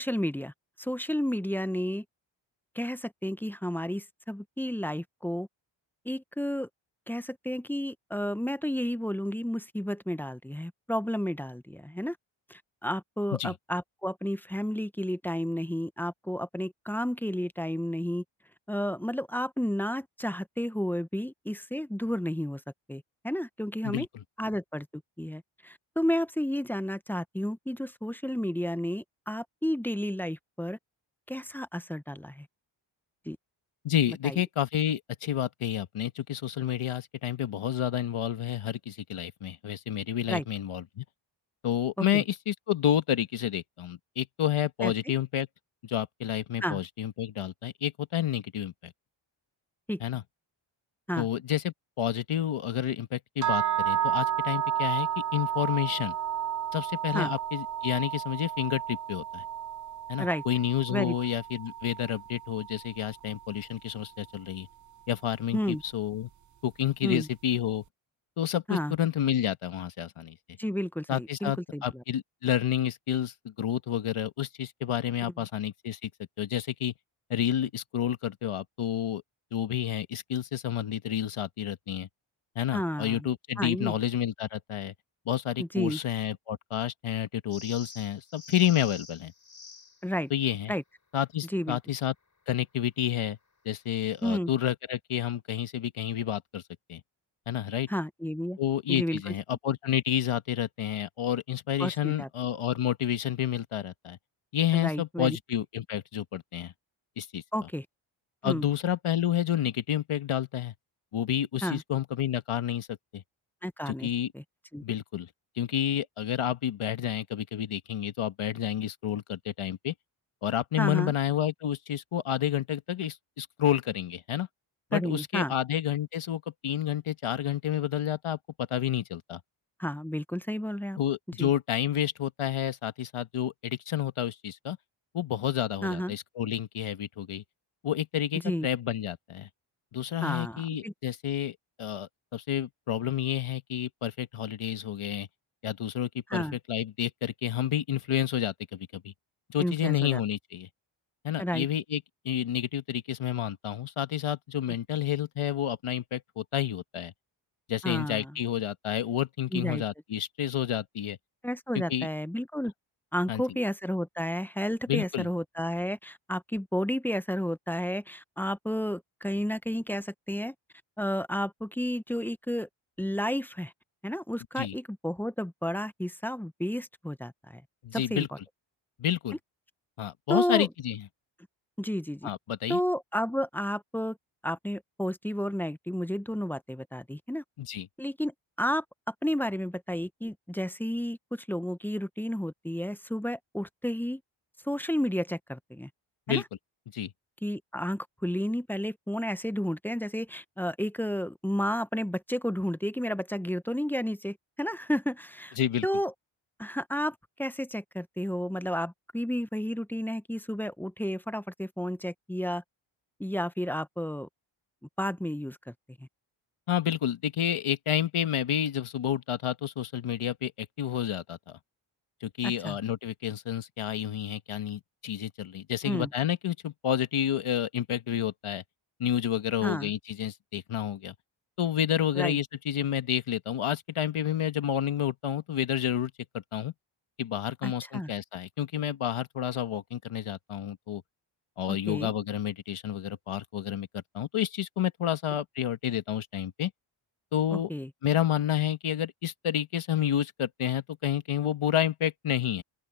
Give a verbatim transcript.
Social media social media ने कह सकते हैं कि हमारी सबकी लाइफ को एक कह सकते हैं कि अ, मैं तो यही बोलूँगी मुसीबत में डाल दिया है, प्रॉब्लम में डाल दिया है ना? आप जी, अप आपको अपनी फैमिली के लिए टाइम नहीं, आपको अपने काम के लिए टाइम नहीं अ, मतलब आप ना चाहते हुए भी इससे दूर नहीं हो सकते, है ना? क्योंकि हमें बिल्कुल। आदत पड़ चुकी है। तो मैं आपसे ये जानना चाहती हूँ कि जो सोशल मीडिया ने आपकी डेली लाइफ पर कैसा असर डाला है? जी, जी, बताइए। देखिए काफ़ी अच्छी बात कही आपने चूँकि सोशल मीडिया आज के टाइम पे बहुत ज़्यादा इन्वॉल्व है हर किसी की लाइफ़ में, वैसे मेरी भी लाइफ़ राइट, में इन्वॉल्व है। तो मैं ओके, इस चीज़ को दो तरीके से देखता हूँ। एक तो है कैसे? पॉज़िटिव इम्पैक्ट जो आपकी लाइफ़ में हाँ, पॉज़िटिव इम्पैक्ट डालता है, एक होता है नेगेटिव इम्पैक्ट, ठीक है है, ना? हाँ, तो जैसे पॉज़िटिव अगर इम्पैक्ट की बात करें तो आज के टाइम पे क्या है कि इन्फॉर्मेशन सबसे पहले हाँ, आपके यानी कि समझिए फिंगर टिप पे होता है। है ना? राइट, कोई न्यूज़ वेरी हो या फिर वेदर अपडेट हो जैसे कि आज टाइम पॉल्यूशन की समस्या चल रही है या फार्मिंग हुँ, टिप्स हो, कुकिंग की हुँ, रेसिपी हो, तो सब कुछ हाँ, तुरंत मिल जाता है वहाँ से आसानी से। जी, बिल्कुल साथ सही, ही बिल्कुल साथ सही बोला। आपकी लर्निंग स्किल्स, ग्रोथ वगैरह उस चीज़ के बारे में आप हुँ, आसानी से सीख सकते हो। जैसे कि रील स्क्रॉल करते हो आप तो जो भी है स्किल से संबंधित रील्स आती रहती हैं, है ना? और हाँ, यूट्यूब से हाँ, डीप ये नॉलेज मिलता रहता है। बहुत सारी जी, कोर्स हैं, पॉडकास्ट हैं, ट्यूटोरियल्स हैं, सब फ्री में अवेलेबल हैं। राइट, तो ये हैं। राइट, साथ ही जी, साथ बिल्कुल। ही साथ कनेक्टिविटी है, जैसे अ, हुँ, दूर रह कर के हम कहीं से भी कहीं भी बात कर सकते हैं, है ना? राइट? हाँ, ये भी है। तो ये जी, चीज़ें बिल्कुल हैं, अपॉर्च्युनिटीज़ आते रहते हैं और इंस्पायरेशन पॉज़िटिव अ, आती और मोटिवेशन भी मिलता रहता है। ये हैं राइट, सब वेरी ट्रू, पॉजिटिव इम्पैक्ट जो पड़ते हैं इस चीज़ का। ओके, और हुँ, दूसरा पहलू है जो नेगेटिव इम्पैक्ट डालता है, वो भी उस हाँ, चीज़ को हम कभी नकार नहीं सकते। नकार नहीं क्योंकि सकते। जी, बिल्कुल, क्योंकि अगर आप भी बैठ जाएँ, कभी-कभी देखेंगे तो आप बैठ जाएँगे स्क्रॉल करते टाइम पे और आपने हाँ, मन हाँ, बनाया हुआ है कि उस चीज़ को आधे घंटे तक इस स्क्रॉल करेंगे, है ना? बट करेंगे, उसके हाँ, आधे घंटे से वो कब तीन घंटे, चार घंटे में बदल जाता है, आपको पता भी नहीं चलता। हाँ, बिल्कुल सही बोल रहे हैं आप। तो जी, जो टाइम वेस्ट होता है, साथ ही साथ जो एडिक्शन होता है उस चीज़ का, वो बहुत ज़्यादा हो हाँ, जाता हाँ, है। स्क्रॉलिंग की हैबिट हो गई, वो एक तरीके का जी, ट्रैप बन जाता है। दूसरा है हाँ, कि बिल जैसे अ, सबसे प्रॉब्लम ये है कि परफेक्ट हॉलिडेज़ हो गए या दूसरों की हाँ, परफेक्ट लाइफ़ देख कर के हम भी इन्फ्लुएंस हो जाते हैं कभी-कभी, जो चीज़ें इन्फ्लुएंस हो नहीं होनी जाते चाहिए, है ना? ये राइट, भी एक ए, नेगेटिव तरीके से मैं मानता हूँ। साथ ही साथ जो हुँ, मेंटल हेल्थ है, वो अपना इम्पैक्ट होता ही होता है। जैसे हाँ, एंग्ज़ायटी हो जाता है, ओवरथिंकिंग हो एंग्ज़ायटी जाती है, स्ट्रेस हो जाती है, स्ट्रेस हो जाता क्योंकि है, बिल्कुल। हाँ आँखों जी, पे असर होता है, हेल्थ पे असर बिल्कुल, होता है, आपकी बॉडी पे असर होता है। आप कहीं न कहीं कह सकते हैं अ, आपकी जो एक लाइफ़ है, है ना? उसका जी, एक बहुत बड़ा हिस्सा वेस्ट हो जाता है, जी, सबसे बिल्कुल, इम्पोर्टेंट, है बिल्कुल। ना? हाँ, बहुत सारी तो चीज़ें हैं। जी, जी, जी। हाँ, बताइए? तो अब आप आपने पॉज़िटिव और नेगेटिव मुझे दोनों बातें बता दी, है ना? जी, लेकिन आप अपने बारे में बताइए कि जैसे ही कुछ लोगों की रूटीन होती है, सुबह उठते ही सोशल मीडिया चेक करते हैं, है ना? बिल्कुल, जी, कि आँख खुली नहीं पहले फ़ोन ऐसे ढूँढते हैं जैसे अ, एक माँ अपने बच्चे को ढूँढती है कि मेरा बच्चा गिर तो नहीं गया नीचे, है ना? जी, बिल्कुल। तो ह आप कैसे चेक करते हो? मतलब आपकी भी वही रूटीन है कि सुबह उठे, फटाफट से फ़ोन चेक किया या फिर आप बाद में यूज़ करते हैं? हाँ, बिल्कुल, देखिए एक टाइम पे मैं भी जब सुबह उठता था तो सोशल मीडिया पे एक्टिव हो जाता था, क्योंकि अच्छा। अ, नोटिफ़िकेशंस क्या आई हुई हैं, क्या नी चीज़ें चल रही हैं। जैसे कि हुँ, बताया ना कि कुछ पॉज़िटिव अ, इम्पैक्ट भी होता है, न्यूज़ वगैरह हो हाँ, गई, चीज़ें देखना हो गया। तो वेदर वगैरह राइट। ये सब चीज़ें मैं देख लेता हूँ। आज के टाइम पे भी मैं जब मॉर्निंग में उठता हूँ, तो वेदर ज़रूर चेक करता हूँ कि बाहर का मौसम अच्छा, कैसा है, क्योंकि मैं बाहर थोड़ा-सा वॉकिंग करने जाता हूँ तो और ओके, योगा वगैरह, मेडिटेशन वगैरह पार्क वगैरह में करता हूँ, तो इस चीज़ को मैं थोड़ा-सा प्रायोरिटी देता हूँ उस टाइम पे। तो ओके, मेरा मानना है कि अगर इस तरीके से हम यूज़ करते हैं, तो कहीं-कहीं वो बुरा इम्पैक्ट नहीं है।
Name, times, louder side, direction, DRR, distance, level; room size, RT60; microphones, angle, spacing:
voice 1, 0.0-2.0 2.8-5.5 6.1-6.7 7.1-12.2 12.5-18.2 18.7-22.6 22.9-24.1 24.4-24.9 25.2-30.8 31.3-32.5 33.3-33.4 34.2-34.4 40.3-40.4 42.1-42.2 44.8-44.9 46.6-46.8 49.9-50.0 51.1-51.3 57.1-57.3 60.2-60.4 60.9-61.1 65.5-65.8 67.0-67.3 68.7-68.9 70.6-72.0 82.7-83.3 83.6-83.9 85.6-86.0 90.0-90.3 90.7-90.8 91.5-91.8 94.2-94.5 97.9-98.6 98.9-99.3 101.8-102.3 104.7-105.4 107.5-107.9 108.4-108.7 111.6-111.8 113.6-114.1 114.3-114.4 114.7-114.8 120.8-121.1 124.9-125.6 129.8-131.0 131.4-131.5 135.8-136.1 138.4-138.7 140.2-140.9 146.3-146.6 149.6-150.2 151.4-151.7 157.8-158.4 159.5-159.8 161.4-162.7 163.1-170.5 171.0-172.7 173.0-173.7 174.0-177.6 177.9-178.3 180.3-180.7 181.8-182.3 182.7-184.2 184.4-187.4 188.0-188.3 188.6-194.2 194.6-195.9 196.3-196.4 197.4-205.6 205.8-206.1 206.6-212.6 213.2-214.3 215.0-215.7 216.0-216.1 222.4-222.8 225.8-226.1 229.6-229.9 232.2-232.4 237.6-238.1 241.7-242.1 247.5-247.9, equal, 5° left, 0.6 m, -32 dB
voice 2, 33.8-41.0 41.6-45.5 45.8-48.9 50.0-50.2 51.2-56.1 56.7-59.4 60.1-64.7 65.1-66.3 66.6-67.8 68.4-70.4 71.1-76.1 76.4-76.9 77.3-79.2 79.5-82.1 82.5-84.9 85.3-89.3 90.3-90.7 91.1-92.1 92.5-93.4 93.6-96.6 96.9-97.0 97.5-97.9 98.6-104.2 104.5-106.7 107.2-107.4 108.4-110.7 111.1-112.9 113.1-113.2 113.9-114.3 114.8-115.3 115.6-119.9 120.4-124.5 124.9-129.4 131.0-134.8 135.1-137.4 137.8-139.5 139.9-145.3 145.6-149.1 149.5-150.7 151.2-157.1 157.7-161.2 161.7-162.1 163.3-163.4 164.9-165.3 174.6-174.7 177.8-178.3 179.0-179.4 180.0-181.0 182.2-182.8 187.6-187.9 196.3-196.4 196.9-197.1 205.6-205.9 216.7-221.4 222.2-228.6 229.0-231.1 231.6-236.7 237.2-241.0 241.6-246.7 247.3-247.7 248.0-252.6, left 10 dB, 75° left, 1.4 m, -30 dB
sound 1, 53.4-63.5, right 11 dB, 40° right, 0.5 m, -32 dB
sound 2, 87.5-90.0 94.1-94.3, left 4 dB, 35° left, 3.6 m, -47 dB
open air
wide cardioid pair, 90°, 50 cm